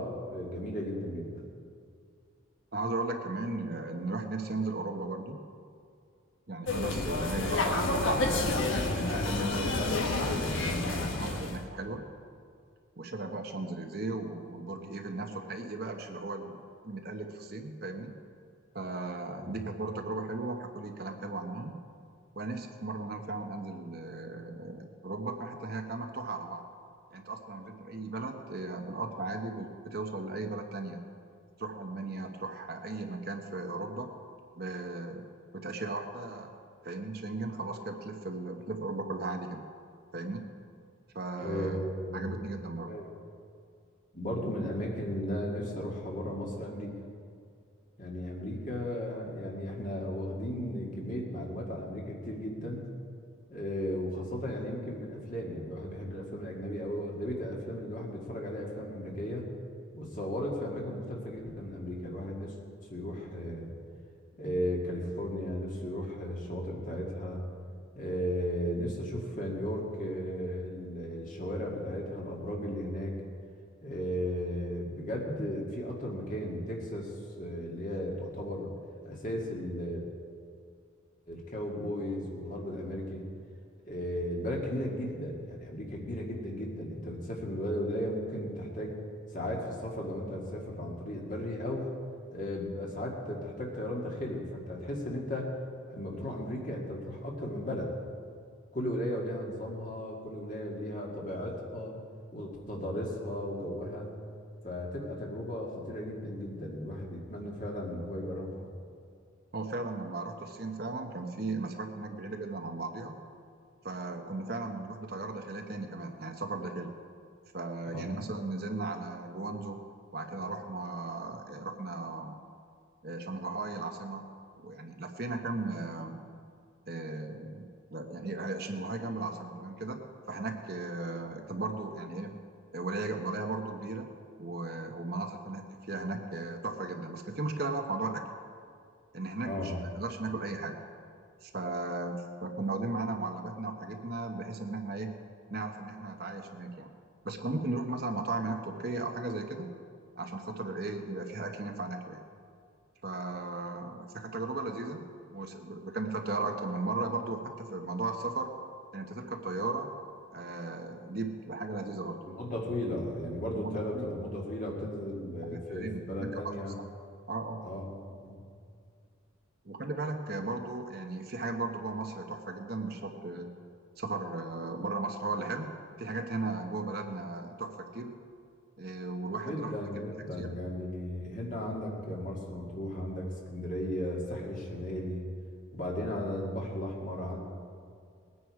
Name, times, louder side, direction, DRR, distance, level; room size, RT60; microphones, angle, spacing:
voice 1, 0.0-1.4 10.8-11.1 19.3-19.5 41.4-42.4 42.9-43.1 44.1-46.9 48.0-52.9 53.5-59.5 59.9-62.5 62.9-63.7 64.4-67.4 67.9-73.2 73.8-78.7 79.0-80.1 81.3-83.2 83.8-88.9 89.3-91.9 92.3-95.5 95.9-97.9 98.7-102.0 102.3-104.1 104.6-108.7 117.9-118.1 139.5-139.8 162.2-166.7 167.6-168.4 179.4-185.3 185.7-187.4, equal, 40° left, -1 dB, 2.1 m, -35 dB
voice 2, 2.7-5.4 6.5-8.5 8.9-9.8 10.2-12.1 13.0-18.1 18.7-21.7 22.4-26.6 27.1-31.0 31.6-34.1 34.5-35.3 35.5-36.5 36.8-39.6 40.1-40.4 41.1-41.8 42.1-42.9 109.5-113.2 113.8-117.0 117.5-119.8 120.1-122.4 123.0-124.3 124.6-126.2 126.9-130.0 130.3-132.3 132.7-134.1 134.4-138.2 139.1-140.8 141.4-145.2 145.5-146.9 147.2-149.7 150.2-152.2 153.0-155.0 155.3-158.5 158.9-159.9 160.3-162.3 163.5-164.1 165.5-166.4 167.3-167.7 169.6-173.5 174.0-175.7 176.0-178.2 178.8-179.8 180.4-180.6, right 3 dB, 50° right, 4 dB, 1.0 m, -36 dB
sound 1, 6.7-11.6, left 2 dB, 75° left, 1.3 m, -29 dB
20.0 x 9.6 x 4.8 m, 2.3 s
head